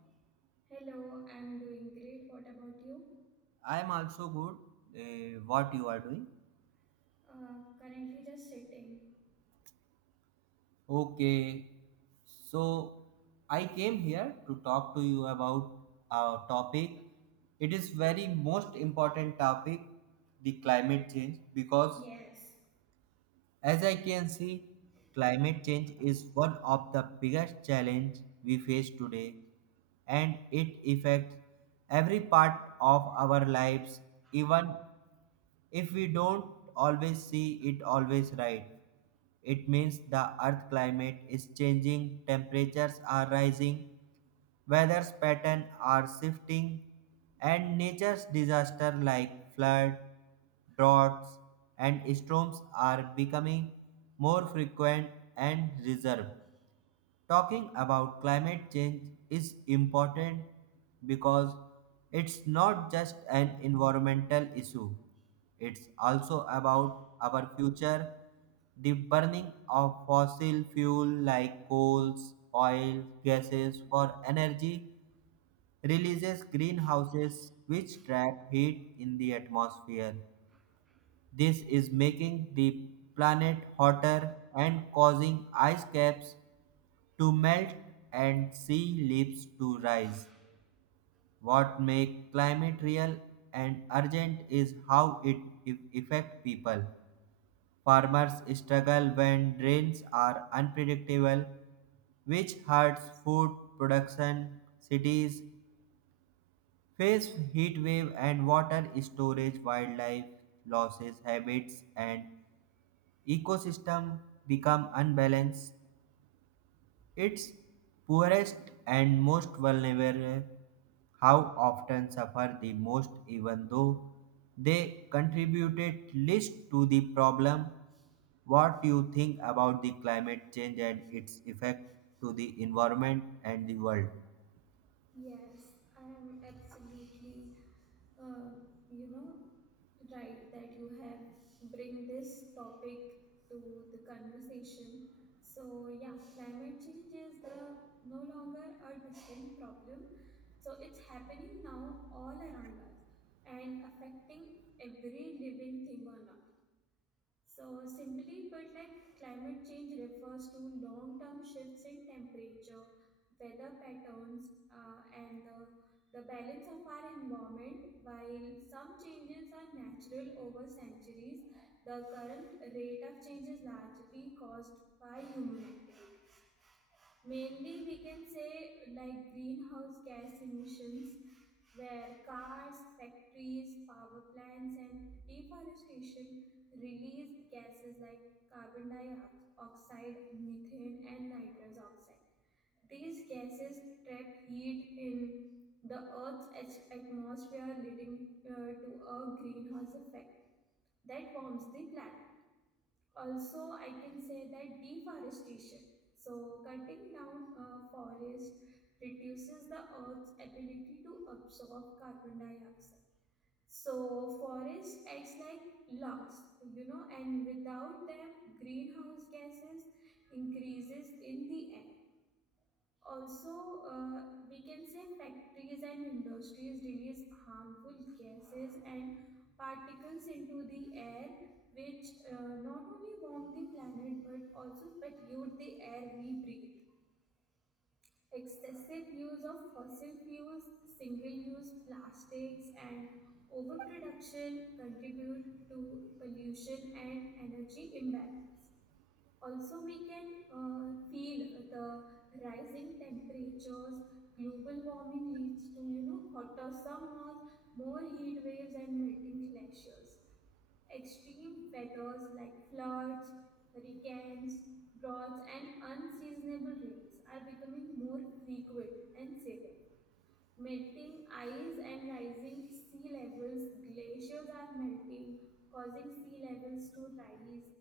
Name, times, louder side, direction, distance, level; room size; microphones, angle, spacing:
voice 1, 0.7-3.1 7.2-9.0 21.9-22.5 24.9-25.1 26.0-26.1 34.2-34.5 63.5-63.6 71.9-72.0 73.8-73.9 76.8-76.9 77.2-77.3 77.9-78.0 80.5-81.0 90.0-90.4 135.1-137.7 138.2-138.6 138.9-139.4 140.0-143.1 143.5-145.1 145.4-153.0 153.4-154.5 154.8-156.4 157.6-162.9 163.4-165.7 166.1-174.7 175.0-188.2 188.5-189.3 189.6-192.2 192.9-195.4 195.8-200.3 201.0-202.2 203.1-205.8 206.2-212.9 213.7-221.9 223.0-229.3 229.6-236.7 238.3-243.2 243.5-248.4 249.4-260.1 260.9-263.3 263.7-264.7 264.9-269.7 270.6-275.4 275.7-277.6, right 3 dB, 20° right, 5.5 m, -47 dB
voice 2, 3.6-4.6 4.9-6.3 10.9-11.6 12.5-12.9 13.5-15.7 16.1-16.9 17.6-19.8 20.4-22.0 23.6-24.7 25.2-28.2 28.4-29.3 30.1-31.3 31.9-34.0 34.3-34.9 35.7-38.7 39.4-43.8 44.7-46.8 47.4-50.0 50.8-51.3 51.8-53.7 54.2-56.3 57.3-60.5 61.0-61.6 62.1-65.0 65.6-68.2 68.8-72.3 72.5-74.8 75.8-80.2 81.3-82.8 83.2-86.3 87.2-87.8 88.1-89.3 89.6-90.2 91.4-93.2 93.5-96.9 97.9-101.5 102.3-104.6 104.9-105.5 107.0-110.3 110.7-111.7 112.0-112.2 113.3-114.2 114.5-115.7 117.2-117.5 118.1-120.5 121.2-124.0 124.6-127.7 128.5-131.8 132.2-134.1, right 19 dB, 70° right, 0.8 m, -30 dB
27.5 x 18.0 x 8.9 m
supercardioid pair, 130°, 0 cm